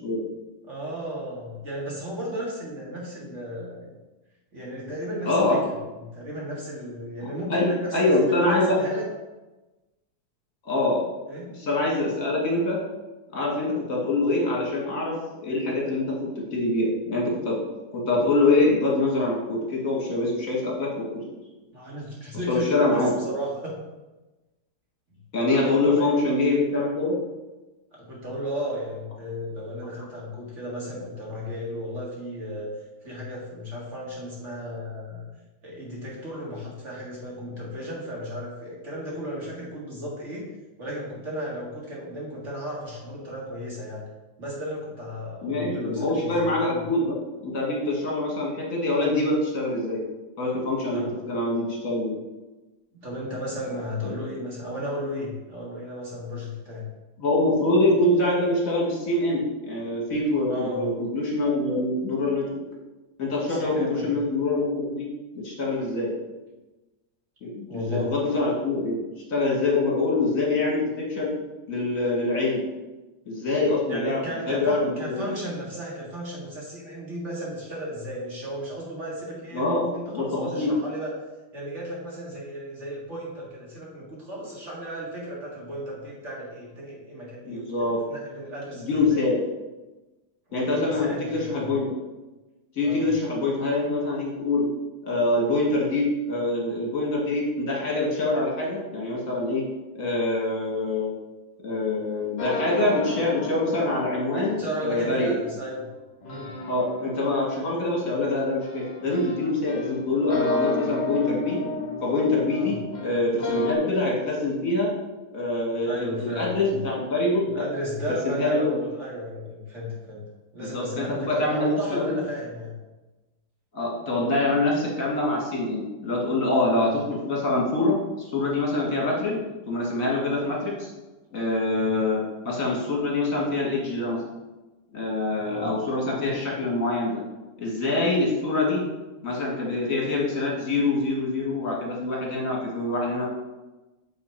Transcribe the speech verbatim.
اه يعني بس هو برضه نفس ال نفس ال يعني تقريبا نفس اه الفكره، يعني تقريبا نفس ال يعني ممكن يقول لك ايوه نفس ايوه، بس الاسئله انا عايز أ... وينزلها لك. اه ايه. بس انا عايز اسالك انت، اعرف انت كنت هتقول له ايه علشان اعرف ايه الحاجات اللي انت المفروض تبتدي بيها. يعني انت كنت هت... كنت هتقول له ايه بغض النظر عن الكود؟ كده كده مش هيس- مش هيسقف لك في الكود خالص. انا بس هو في هذاكر الشارع الكود بس معاك. بصراحه. يعني ايه هتقول له طب إيه؟ الفانكشن دي ايه بتعمل كده؟ كنت اقول له اه يعني انت لو انا دخلت على الكود كده مثلا كنت اروح جاي قايل له والله في في حاجه في مش عارف فانكشن اسمها ايه ديتكتور، بحط فيها حاجه اسمها كمبيوتر فيجن، فمش عارف الكلام ده كله، انا مش فاكر الكود بالظبط ايه، ولكن كنت انا لو الكود كان قدامي كنت انا هعرف اشرحه له بطريقه كويسه يعني. بس ده اللي انا كنت هقوله له ماشي، هو مش فارق معاك بالظبط يعني. الكود بقى، انت هتيجي تشرح له مثلا الحته دي، هقول لك دي بقى بتشتغل ازاي، هقول لك الفانكشن اللي انت اه بتتكلم عنها دي بتشتغل ازاي. طب انت مثلا هتقول له ايه مثلا، او انا اقول له ايه، اقول له ايه انا مثلا البروجكت بتاعي. هو المفروض الكود بتاعك ده بيشتغل بالسي ان ان، في اه كونفولوشنال نورال نتورك. انت هتشرح له سي بقى ان ان. كونفولوشنال نورال نتورك دي بتشتغل ازاي، والله. بغض النظر عن الكود، يعني بتشتغل ازاي اوفر اول، وازاي بيعمل ديتكشن للعين، ازاي اصلا يعني بيعرف، ك ازاي كف بيعرف الداتا دي. كفانكشن نفسها كفانكشن نفسها السي ان ان دي مثلا بتشتغل ازاي، مش هو مش قصده بقى سيبك ايه من اه الكود انت خالص اقعد بالتفاصيل. اشرحها لي بقى. يعني جات لك مثلا زي زي البوينتر كده، سيبك من الكود خالص، اشرح لي بقى الفكره بتاعت البوينتر دي بتعمل ايه، بتنقل ايه مكان ايه بالظبط، وبتتنقل بين الادرسز دي اديله ازاي. مثال. يعني انت اديني مثلا لما مثال تيجي زي تشرح ايه. البوينتر، تيجي تيجي اه تشرح البوينتر، هل انت مثلا هتيجي تقول آه البوينتر دي آه البوينتر دي ايه، ده حاجه بتشاور على حاجه، يعني مثلا ايه، آه آه ده حاجه بتشاور بتشاور مثلا على عنوان بتشاور على آه مكان في باين. الادرس ايوه. مم. اه انت بقى هتشرح له كده بس هيقول لك لا ده مش كافي، لازم تديله مثال، لازم تقول له انا لو عملت مثلا بوينتر بي، فبوينتر بي اه دي آه ترسمها له كده هيتخزن فيها آه ايوه فاهم الادرس فاهم. بتاع الفاريبل، الادرس ده فانا ترسمها له. اقول له ايوه ايوه ايوه فهمت فهمت. لازم بالظبط، ارسمها فانت له المفروض بقى كده تعمل نفس اوضح له ان الكلام انا ده. فاهم يعني. اه توضح نفس الكلام ده مع السي ان ان، اللي هو تقول له اه لو هتدخل في مثلا صوره، الصوره دي مثلا فيها باترن، تقوم راسمها له كده في ماتريكس. آه مثلا الصوره دي مثلا فيها الايدج ده مثلا، آه اه او صوره مثلا فيها الشكل المعين ده، ازاي الصوره دي مثلا تبقى فيها فيها بكسلات زيرو زيرو زيرو، وبعد كده في واحد هنا وفي في واحد هنا.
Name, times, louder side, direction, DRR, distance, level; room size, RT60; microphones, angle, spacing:
voice 1, 0.6-3.9 4.5-5.6 6.0-9.1 11.3-11.5 21.7-23.8 25.6-26.1 27.9-32.7 33.0-35.3 35.6-40.4 40.8-44.0 44.4-46.8 50.9-51.2 53.0-56.9 60.5-60.9 63.5-64.2 67.7-68.1 73.9-81.2 81.5-89.2 90.5-91.7 92.8-93.1 104.5-105.9 106.2-106.5 112.5-112.8 115.9-116.8 117.5-120.2 120.5-122.8 135.3-135.7, equal, 45° right, -4 dB, 2.2 m, -34 dB
voice 2, 5.2-5.6 7.5-8.8 10.6-11.0 11.6-12.8 13.3-15.2 15.4-17.6 17.9-21.2 22.5-23.1 25.3-27.1 45.4-47.1 47.4-50.0 50.4-52.2 54.0-54.1 57.2-62.4 63.2-65.1 65.3-66.1 67.4-69.0 69.3-71.3 71.7-72.6 73.3-75.2 79.5-79.9 80.1-80.2 80.6-80.7 87.5-88.0 88.8-89.4 90.5-91.9 92.8-94.7 95.0-99.6 100.0-101.1 101.6-104.6 104.8-105.4 106.7-111.6 112.0-114.9 115.3-117.6 118.2-118.7 120.6-122.1 123.7-129.4 129.7-130.9 131.3-132.2 132.5-134.2 134.9-137.2 137.6-138.8 139.2-143.3, left 2 dB, 55° left, -3 dB, 2.0 m, -25 dB
sound 1, 102.4-113.7, left 3 dB, 35° left, 0.8 m, -33 dB
8.6 x 4.3 x 4.5 m, 1.1 s
omnidirectional pair, 1.8 m